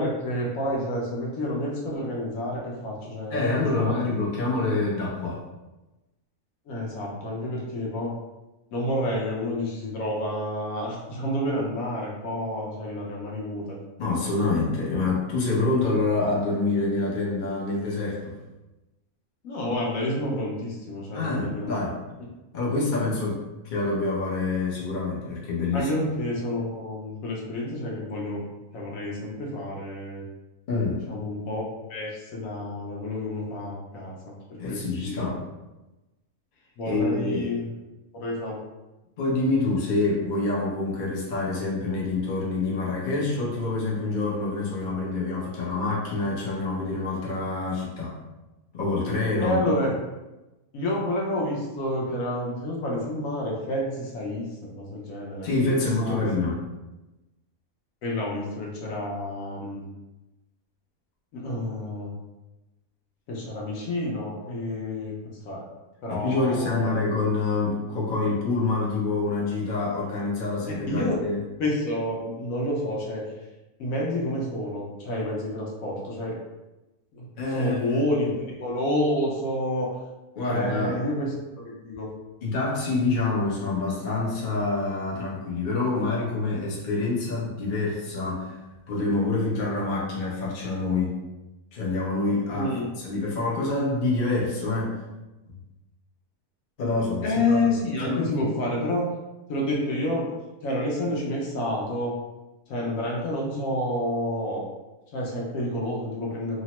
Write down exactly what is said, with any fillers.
Perché poi, cioè, se metti io non mi riesco ad organizzare, che faccio? Cioè, Eh, allora allora magari blocchiamole da qua. eh, esatto, anche perché boh, non vorrei che uno dici si trova non dove andare, un po', sai, la fiamma di vuote. No, assolutamente. Ma tu sei pronto allora a dormire nella tenda nel deserto? No, guarda, io sono prontissimo, cioè, Eh, non- dai. Allora, questa penso che la dobbiamo fare sicuramente perché è anche bellissima. perché sono quelle esperienze, cioè, che voglio, cioè, vorrei sempre fare, Mm. diciamo, un po' diverse da, da quello che uno fa a casa. Per Eh sì, ci cui sta. E vorrei, vorrei fare. poi dimmi tu se vogliamo comunque restare sempre nei dintorni di Marrakech o tipo per esempio un giorno, che ne so, vogliamo prendere, vogliamo affittare una macchina e ce ne andiamo a vedere un'altra città. O col E treno. allora, io quello che avevo visto, che era, se non sbaglio, sul mare, Fez Sais, una cosa del genere, Sì, Fez è molto Sais, carina. quella ho visto che c'era mm, eh, che c'era vicino e questo è. Ma tu ci vorresti Però andare con, eh, co- con il pullman, tipo una gita organizzata eh, io segretamente? questo non lo so, cioè i mezzi come sono? Cioè i mezzi di trasporto, cioè sono Eh, buoni, è pericoloso, cioè guarda. io questo è quello che dico. I taxi diciamo che sono abbastanza tranquilli, però magari come esperienza diversa potremmo pure fittare una macchina e farcela noi. Cioè andiamo noi a Mm. Fez lì per fare qualcosa di diverso, eh. Poi non lo so, sembra... Eh sì, anche si può fare, però te l'ho detto io, cioè non essendoci mai stato, cioè veramente non so, cioè se è pericoloso, tipo prendere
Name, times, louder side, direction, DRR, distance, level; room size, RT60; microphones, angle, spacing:
voice 1, 0.0-4.0 6.7-8.1 8.7-13.8 19.4-21.8 25.7-28.4 28.7-30.2 31.1-31.6 31.9-34.3 34.7-35.3 36.8-37.7 38.1-38.6 49.4-49.9 50.7-55.5 56.0-56.2 58.0-59.8 61.3-62.1 63.3-65.1 65.4-65.6 66.0-66.9 70.9-71.2 71.6-73.2 73.8-76.4 77.1-77.3 77.5-78.3 78.6-79.9 80.5-81.3 81.6-82.1 92.5-92.9 97.2-99.1 99.5-100.3 100.6-102.1 102.7-104.6 105.1-106.6, left 1 dB, 70° left, -3 dB, 1.0 m, -29 dB
voice 2, 3.3-5.4 14.0-18.3 21.1-22.0 22.5-25.9 30.7-31.0 34.6-35.4 36.9-37.5 39.2-48.2 48.7-49.6 55.4-56.6 66.1-71.4 77.4-78.3 80.4-81.0 82.4-88.6 88.9-91.2 91.7-92.7 93.0-95.0 96.8-98.5, left 3 dB, 50° left, -5 dB, 0.6 m, -26 dB
2.9 x 2.1 x 2.8 m, 1.0 s
omnidirectional pair, 1.6 m